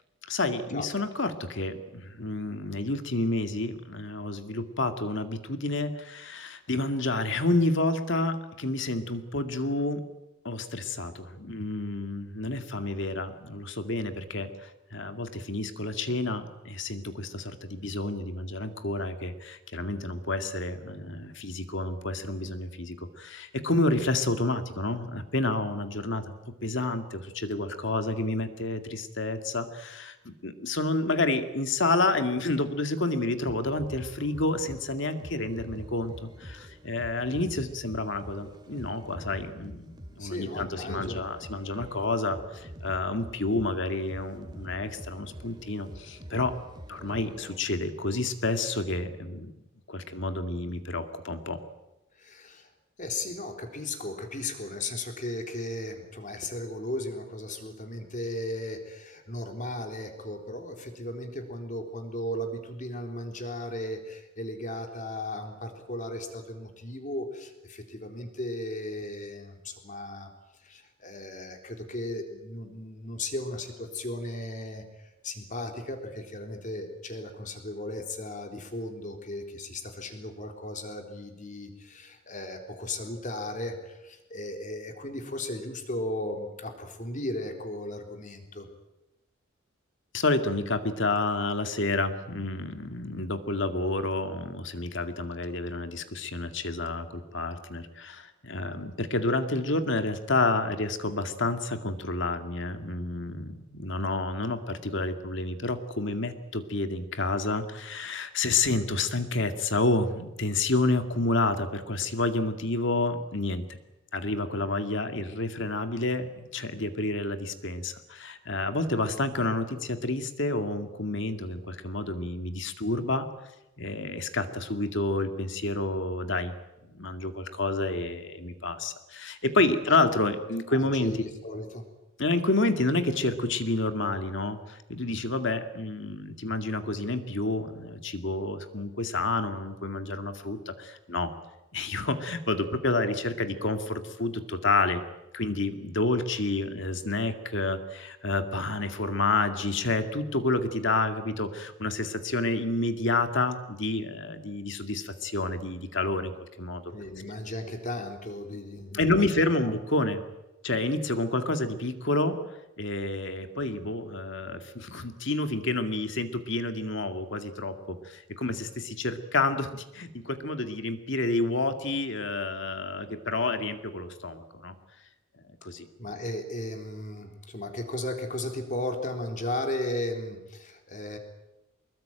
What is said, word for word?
Sai, mi Ciao. sono accorto che, mhmm, negli ultimi mesi, ehm, ho sviluppato un'abitudine di mangiare ogni volta che mi sento un po' giù o stressato. Mhmm, non è fame vera, lo so bene perché, ehm, a volte finisco la cena e sento questa sorta di bisogno di mangiare ancora e che chiaramente non può essere, ehm, fisico, non può essere un bisogno fisico. È come un riflesso automatico, no, appena ho una giornata un po' pesante o succede qualcosa che mi mette tristezza, mhmm, sono magari in sala e, mhmm, dopo due secondi mi ritrovo davanti al frigo senza neanche rendermene conto. Ehm, all'inizio s sembrava una cosa innocua, sai, mhmm, uno Sì, ogni no, tanto si hai ragione. mangia si mangia una cosa, ehm, un più, magari un un extra, uno spuntino, però ormai succede così spesso che, ehm, in qualche modo mi mi preoccupa un po'. Eh sì, no, capisco, capisco, nel senso che che, insomma, essere golosi è una cosa assolutamente normale, ecco, però effettivamente quando quando l'abitudine al mangiare è legata a un particolare stato emotivo, effettivamente, insomma, ehm, credo che non non sia una situazione simpatica, perché chiaramente c'è la consapevolezza di fondo che che si sta facendo qualcosa di di ehm, poco salutare, e e quindi forse è giusto approfondire, ecco, l'argomento. Di solito mi capita la sera, mhmm, dopo il lavoro o se mi capita magari di avere una discussione accesa col partner, ehm, perché durante il giorno in realtà riesco abbastanza a controllarmi, eh, mhmm, non ho non ho particolari problemi, però come metto piede in casa, se sento stanchezza o tensione accumulata per qualsivoglia motivo, niente, arriva quella voglia irrefrenabile, cioè di aprire la dispensa. Ehm, a volte basta anche una notizia triste o un commento che in qualche modo mi mi disturba, ehm, e scatta subito il pensiero: "Dai, mangio qualcosa e e mi passa". E poi tra l'altro in quei Cosa scegli di momenti solito? eh, in quei momenti non è che cerco cibi normali, no, e tu dici: "Vabbè, mhmm, ti mangi una cosina in più, ehm, cibo s comunque sano, puoi mangiare una frutta". No, io vado proprio alla ricerca di comfort food totale, quindi dolci, ehm, snack, ehm, pane, formaggi, cioè tutto quello che ti dà, capito, una sensazione immediata di ehm, di di soddisfazione, di di calore in qualche modo. Quindi ne mangi anche tanto di di E non mi di fermo a un boccone, cioè inizio con qualcosa di piccolo e poi boh, ehm, f continuo finché non mi sento pieno di nuovo, quasi troppo. È come se stessi cercando di in qualche modo di riempire dei vuoti, ehm, che però riempio con lo stomaco, no, ehm, così. Ma, e ehm, insomma, che cosa che cosa ti porta a mangiare, mhmm, ehm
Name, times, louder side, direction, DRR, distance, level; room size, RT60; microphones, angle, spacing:
voice 1, 0.2-10.0 10.4-46.5 46.9-49.5 49.9-51.6 90.1-113.8 114.1-123.3 123.8-126.5 126.9-131.1 132.2-141.3 141.7-145.0 145.3-156.8 158.9-160.2 160.6-162.4 162.8-174.7 175.4-175.9, left 2 dB, 65° left, 9 dB, 2.2 m, -29 dB
sound 1, 33.5-47.6, equal, 20° right, 2.5 m, -46 dB
voice 2, 40.2-41.3 52.2-52.7 53.0-70.3 70.6-74.8 75.2-88.7 130.7-131.2 131.4-131.9 156.9-159.3 159.6-159.7 176.0-181.2, left 1 dB, 40° left, 5 dB, 3.7 m, -36 dB
24.5 x 21.0 x 9.1 m, 0.98 s
head